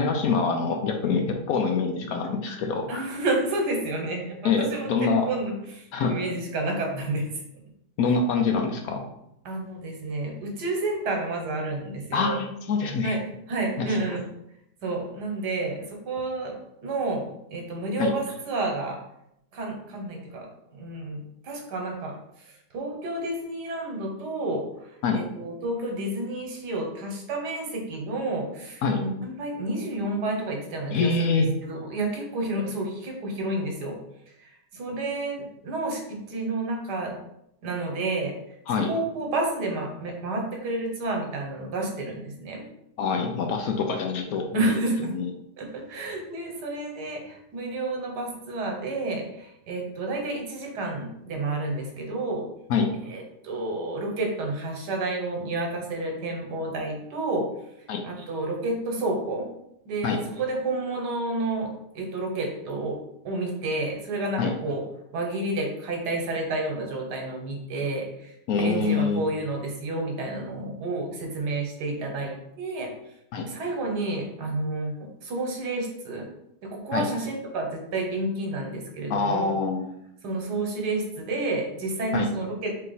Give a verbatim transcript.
種子島はあの逆に鉄砲のイメージしかないんですけど。そうですよね。私も鉄砲のイメージしかなかったんです。どんな感じなんですか？あのですね、宇宙センターがまずあるんですよ。あ、そうですね。はい、はい、うん。そう、なんで、そこの、えっと、無料はい。バスツアーが、かん、館内っていうか、うん、確かなんか、東京ディズニーランドと、はい。えっと、東京ディズニーシーを足した面積の、はい。何倍、にじゅうよんばいとか言ってたような気がするんですけええど、いや、結構広い、そう、結構広いんですよ。それの敷地の中なので、そはい。こをこうバスで、ま、め回ってくれるツアーみたいなのを出してるんですね。はい。まあ、バスとかじゃないと無理ですよね。で、それで無料のバスツアーで、えっと、大体いちじかんで回るんですけど、はい。えっと、ロケットの発射台を見渡せる展望台と、はい。あと、ロケット倉庫。で、はい。そこで本物の、えっと、ロケットを見て、それがなんはい。かこう、輪切りで解体されたような状態のを見て、えでエンジンはこういうー、のですよ、みたいなのを説明していただいて、で、はい。最後に、あの、総指令室、で、ここはい。は写真とか絶対厳禁なんですけれども、ああ、その総指令室で実際はい。にそのロケッ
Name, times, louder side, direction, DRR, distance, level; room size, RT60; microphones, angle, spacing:
voice 1, 0.0-3.0 4.4-5.3 5.9-6.2 8.0-9.0 12.1-13.2 13.8-13.9 18.0-18.1 25.0-25.2 28.8-29.0 30.9-31.5 38.7-38.9 43.0-44.7 45.1-45.3 52.7-52.9 57.9-58.0 60.0-60.2 64.4-64.5 68.5-69.2 73.3-73.5 76.9-77.1 79.1-79.9 82.1-82.3, left 4 dB, 70° left, 4 dB, 1.0 m, -25 dB
voice 2, 2.9-7.3 9.4-12.4 13.0-13.2 13.5-14.2 14.8-16.6 16.8-19.0 19.5-31.3 31.6-34.0 34.3-37.2 37.6-42.6 44.5-45.1 45.6-52.4 53.1-57.5 58.0-59.5 59.8-63.0 63.2-64.8 65.1-72.9 73.4-76.3 76.6-79.6 80.2-82.7, right 2 dB, 80° right, 1 dB, 1.5 m, -30 dB
4.3 x 3.1 x 4.0 m, 0.79 s
omnidirectional pair, 1.8 m